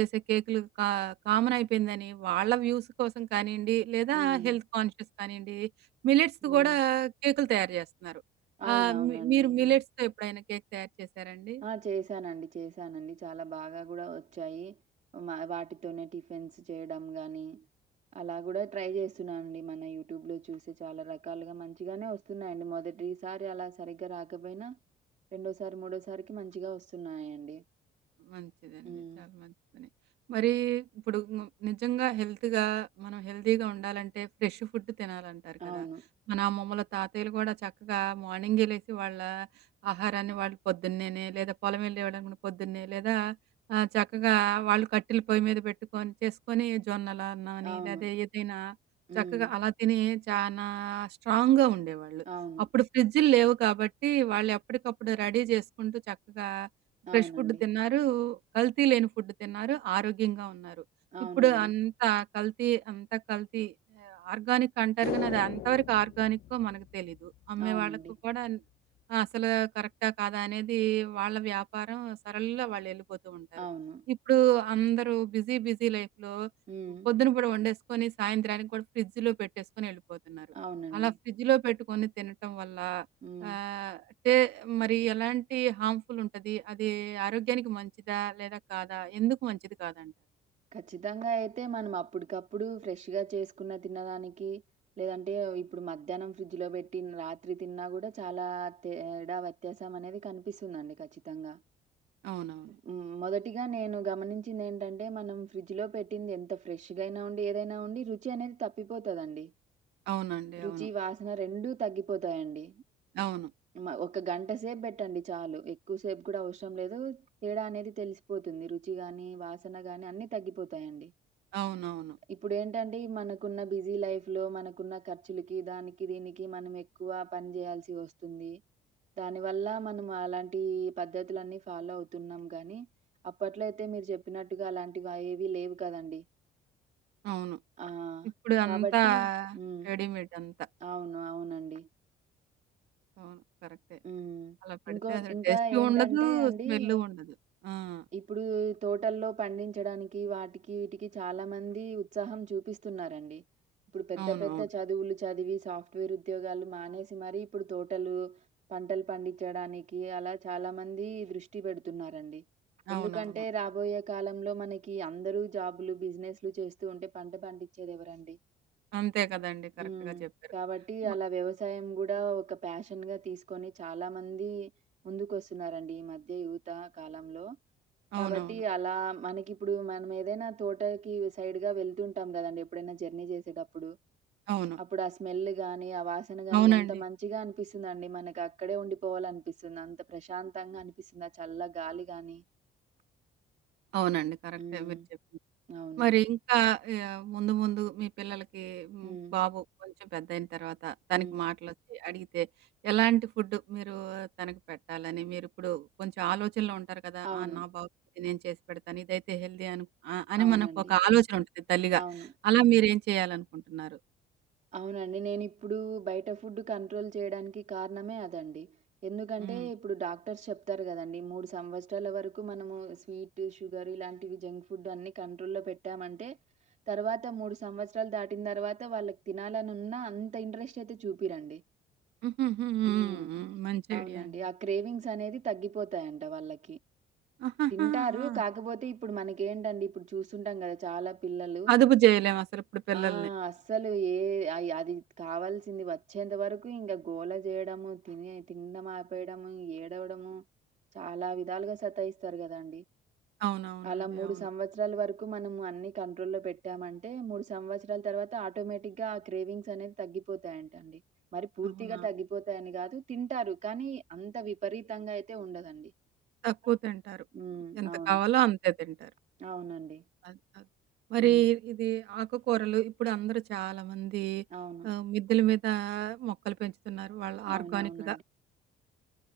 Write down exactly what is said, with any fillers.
చేసే కేకులు కా కామన్ అయిపోయిందని వాళ్ళ వ్యూస్ కోసం కానియండి, లేదా హ్మ్. హెల్త్ కాన్షియస్ కానియండి, మిల్లెట్స్ హ్మ్. గూడా కేకులు తయారు జేస్తున్నారు. ఆహ్, మీ అవునవునండి. మీరు మిల్లెట్స్‌తో ఎప్పుడైనా కేక్ తయారు చేసారండి? ఆ! చేశానండి. చేశానండి. చాలా బాగా గూడా వచ్చాయి. మ వాటితోనే టిఫిన్స్ చేయడం గానీ, అలా గూడా ట్రై చేస్తున్నానండి. మన యూట్యూబ్‌లో చూసి చాలా రకాలుగా మంచిగానే వస్తున్నాయండి. మొదటిసారి అలా సరిగ్గా రాకపోయినా, రెండోసారి, మూడోసారికి మంచిగా వస్తున్నాయండి. మంచిదండి. హ్మ్. చాలా మంచి పని. మరి ఇప్పుడు ను నిజంగా హెల్త్‌గా మనం హెల్తీగా ఉండాలంటే ఫ్రెష్ ఫుడ్ తినాలంటారు కదా! అవును. మన అమ్మమ్మల, తాతయ్యలు గూడా చక్కగా మార్నింగే లేసి వాళ్ళ ఆహారాన్ని వాళ్ళు పొద్దున్నేనే లేదా పొలం వెళ్ళేవాళ్ళనుకోండి పొద్దున్నే లేదా ఆహ్, చక్కగా వాళ్ళు కట్టెల పొయ్యి మీద పెట్టుకొని చేసుకొని జొన్నల అన్నం అని అవును. లేదా ఏదైనా హ్మ్. చక్కగా అలా తిని చానా స్ట్రాంగ్‌గా ఉండేవాళ్ళు. అవును. అప్పుడు ఫ్రిడ్జ్‌లు లేవు కాబట్టి వాళ్ళు ఎప్పటికప్పుడు రెడీ చేసుకుంటూ చక్కగా ఫ్రెష్ ఫుడ్ అవునండి. తిన్నారు. కల్తీ లేని ఫుడ్ తిన్నారు. ఆరోగ్యంగా ఉన్నారు. ఇప్పుడు అవునండి. అంతా కల్తీ అంతా కల్తీ ఆహ్, ఆర్గానిక్ అంటారు గానీ, అది ఎంతవరకు ఆర్గానిక్కో మనకు తెలీదు. అమ్మే వాళ్ళకి అవునండి. కూడా అసలు కరెక్టా? కాదా? అనేది వాళ్ళ వ్యాపారం సరళిలో వాళ్ళెళ్ళిపోతూ ఉంటారు. అవును. ఇప్పుడు అందరూ బిజీ, బిజీ లైఫ్‌లో హ్మ్. పొద్దున పూట వండేసుకొని సాయంత్రానికి కూడా ఫ్రిడ్జ్‌లో పెట్టేసుకొని ఎళ్ళిపోతున్నారు. అలా అవునండి. ఫ్రిడ్జ్‌లో పెట్టుకొని తినటం వల్ల హ్మ్. ఆహ్, టే మరి ఎలాంటి హార్మ్‌ఫుల్ ఉంటది? అది ఆరోగ్యానికి మంచిదా? లేదా కాదా? ఎందుకు మంచిది కాదంటారు? ఖచ్చితంగా అయితే మనం అప్పటికప్పుడు ఫ్రెష్‌గా చేసుకున్న తినడానికి, లేదంటే ఇప్పుడు మధ్యాహ్నం ఫ్రిడ్జ్‌లో పెట్టి రాత్రి తిన్నా గూడా చాలా తేడా వ్యత్యాసం అనేది కనిపిస్తుందండి ఖచ్చితంగా. అవునవును. హ్మ్. మొదటిగా నేను గమనించిందేంటంటే, మనం ఫ్రిడ్జ్‌లో పెట్టింది ఎంత ఫ్రెష్‌గా అయినా ఉండి, ఏదైనా ఉండి రుచి అనేది తప్పిపోతదండి. అవునండి. రుచి, అవును. వాసన రెండూ తగ్గిపోతాయండి. అవును. మ ఒక గంట సేపు పెట్టండి చాలు. ఎక్కువ సేపు కూడా అవసరం లేదు. తేడా అనేది తెలిసిపోతుంది. రుచి గాని, వాసన గాని అన్నీ తగ్గిపోతాయండి. అవునవును. ఇప్పుడేంటంటే మనకున్న బిజీ లైఫ్‌లో మనకున్న ఖర్చులకి, దానికి, దీనికి మనం ఎక్కువ పని జేయాల్సి వస్తుంది. దానివల్ల మనం అలాంటి పద్ధతులన్నీ ఫాలో అవుతున్నాం గానీ, అప్పట్లో అయితే మీరు చెప్పినట్టుగా అలాంటివి ఏవి లేవు కదండీ! అవును. ఆ! ఇప్పుడు అంతా కాబట్టి హ్మ్. రెడీమేడ్ అంతా. అవును. అవునండి. అవును. కరెక్టే. హ్మ్. అలా ఇంకో పెడితే అసలు ఇంకా టేస్టు ఉండదు, ఏంటంటే అండి స్మెల్లు ఉండదు. ఆ! ఇప్పుడు తోటల్లో పండించడానికి వాటికి, వీటికి చాలామంది ఉత్సాహం చూపిస్తున్నారండి. ఇప్పుడు పెద్ద, పెద్ద అవునవును. చదువులు చదివి సాఫ్ట్‌వేర్ ఉద్యోగాలు మానేసి మరీ ఇప్పుడు తోటలు, పంటలు పండించడానికి అలా చాలామంది దృష్టి పెడుతున్నారండి. ఎందుకంటే అవునవును. రాబోయే కాలంలో మనకి అందరూ జాబులు, బిజినెస్‌లు చేస్తూ ఉంటే పంట పండించేదెవరండి? అంతే కదండీ! కరెక్ట్‌గా హ్మ్. చెప్పారు. కాబట్టి మ అలా వ్యవసాయం గూడా ఒక ప్యాషన్‌గా తీసుకొని చాలామంది ముందుకొస్తున్నారండి ఈ మధ్య యువత కాలంలో. కాబట్టి అవునవును. అలా మనకిప్పుడు మనం ఏదైనా తోటకి సైడ్‌గా వెళ్తుంటాం గదండీ! ఎప్పుడైనా జర్నీ చేసేటప్పుడు. అవును. అప్పుడు ఆ స్మెల్ గాని, ఆ వాసన గాని ఎంత అవునండి. మంచిగా అనిపిస్తుందండి. మనకు అక్కడే ఉండిపోవాలనిపిస్తుంది. అంత ప్రశాంతంగా అనిపిస్తుంది. ఆ చల్ల గాలి గాని. అవునండి. కరెక్టే హ్మ్. మీరు చెప్పింది. అవును. మరి ఇంకా ఆహ్, ముందు ముందు మీ పిల్లలకి హ్మ్, హ్మ్. బాబు కొంచెం పెద్దయిన తర్వాత తనకి హ్మ్. మాటలొచ్చి అడిగితే ఎలాంటి ఫుడ్ మీరు తనకి పెట్టాలని మీరిప్పుడు కొంచెం ఆలోచనలో ఉంటారు కదా! ఆ! అవును. నా బాబుకి ఇది నేను చేసి పెడతాను. ఇదైతే హెల్తీ అను ఆహ్, అని మనకొక అవునండి. ఆలోచన ఉంటది తల్లిగా. అవును. అలా మీరేం చేయాలనుకుంటున్నారు? అవునండి. నేనిప్పుడు బయట ఫుడ్ కంట్రోల్ చేయడానికి కారణమే అదండి. ఎందుకంటే హ్మ్. ఇప్పుడు డాక్టర్స్ చెప్తారు గదండీ! మూడు సంవత్సరాల వరకు మనము స్వీట్, షుగర్ ఇలాంటివి జంక్ ఫుడ్ అన్నీ కంట్రోల్‌లో పెట్టామంటే, తర్వాత మూడు సంవత్సరాలు దాటిన తర్వాత వాళ్ళకి తినాలనున్న అంత ఇంట్రెస్ట్ అయితే చూపియరండి. హుహుహు. హ్మ్. హ్మ్. హ్మ్. మంచి ఐడియా అవునండి. అండి. ఆ క్రేవింగ్స్ అనేది తగ్గిపోతాయంట వాళ్ళకి. ఆహాహా! తింటారు. ఆ! కాకపోతే ఇప్పుడు మనకేంటండి ఇప్పుడు చూస్తుంటాం గదా! చాలా పిల్లలు అదుపు చేయలేం అసలిప్పుడు ఆ! పిల్లల్ని. అస్సలు ఏ అయి అది కావాల్సింది వచ్చేంత వరకు ఇంక గోల జేయడము, తినే తినడం ఆపేయడము, ఏడవడము, చాలా విధాలుగా సతాయిస్తారు గదండీ! అలా అవునవునండి. మూడు అవును. సంవత్సరాల వరకు మనము అన్నీ కంట్రోల్‌లో పెట్టామంటే, మూడు సంవత్సరాల తర్వాత ఆటోమేటిక్‌గా ఆ క్రేవింగ్స్ అనేది తగ్గిపోతాయంటండి. మరి పూర్తిగా అవునా! తగ్గిపోతాయని గాదు, తింటారు. కానీ అంత విపరీతంగా అయితే ఉండదండి. తక్కువ తింటారు. హ్మ్. ఎంత అవును. కావాలో అంతే తింటారు. అవునండి. అది. అది. మరి హ్మ్. ఇది ఆకుకూరలు ఇప్పుడు అందరూ చాలామంది అవును. ఆహ్, మిద్దెల మీద మొక్కలు పెంచుతున్నారు. వాళ్ళు ఆర్గానిక్‌గా అవునవునండి.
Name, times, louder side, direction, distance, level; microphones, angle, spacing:
voice 1, 0.0-4.9 5.2-5.7 6.0-8.2 8.6-11.6 28.3-29.9 30.3-35.9 36.3-39.5 39.8-43.4 43.7-48.7 49.2-52.2 52.6-56.7 57.1-60.8 61.4-68.0 68.2-68.6 69.1-73.5 74.1-76.5 76.9-80.5 80.9-83.1 83.4-90.1 102.2-102.8 110.1-110.9 113.1-113.5 121.5-122.2 137.2-137.6 138.4-139.6 139.8-140.5 143.2-143.4 143.9-144.0 144.6-147.3 147.6-148.0 154.2-154.6 162.9-163.2 168.9-170.3 171.0-171.1 178.1-178.6 184.5-184.8 186.5-187.0 193.9-195.0 196.0-202.5 202.8-207.9 208.2-212.0 212.4-214.0 219.4-219.7 232.2-234.4 237.4-238.4 241.7-243.3 253.4-254.5 261.8-262.1 266.4-267.2 267.7-269.1 270.2-270.6 271.1-274.4 274.8-278.2, right 14 dB, 80° right, 2.2 m, -29 dB
voice 2, 4.1-4.6 6.4-6.8 8.6-9.7 11.6-14.8 15.1-17.6 18.1-24.8 25.3-27.6 28.8-29.3 35.6-36.0 47.6-48.1 49.1-49.6 52.2-52.7 57.1-57.6 61.1-61.7 67.6-68.1 73.6-74.0 76.7-77.1 80.5-81.2 83.2-83.6 90.7-94.6 95.0-101.6 102.8-109.5 110.6-112.8 113.7-121.1 122.3-128.6 129.2-132.9 133.2-136.3 137.8-138.3 138.6-139.3 139.6-139.9 140.8-141.9 144.0-144.6 144.9-147.0 148.1-153.4 153.9-158.4 158.7-162.4 162.9-168.4 169.8-174.7 175.0-177.6 178.2-184.0 184.8-192.4 194.6-195.1 195.7-196.1 199.0-199.4 201.1-201.5 207.2-207.6 210.4-210.9 211.9-212.3 214.7-218.7 219.0-226.4 226.9-231.6 232.9-233.4 233.9-236.8 237.7-241.7 242.9-250.4 250.9-252.8 253.8-261.0 261.3-265.9 267.3-268.2 269.4-270.0 271.2-271.5 274.5-274.9 277.5-278.2, right 7 dB, 45° right, 3.1 m, -36 dB
sound 1, 65.0-67.5 67.8-67.9, left 13 dB, 65° left, 0.7 m, -38 dB
cardioid pair, 110°, 17 cm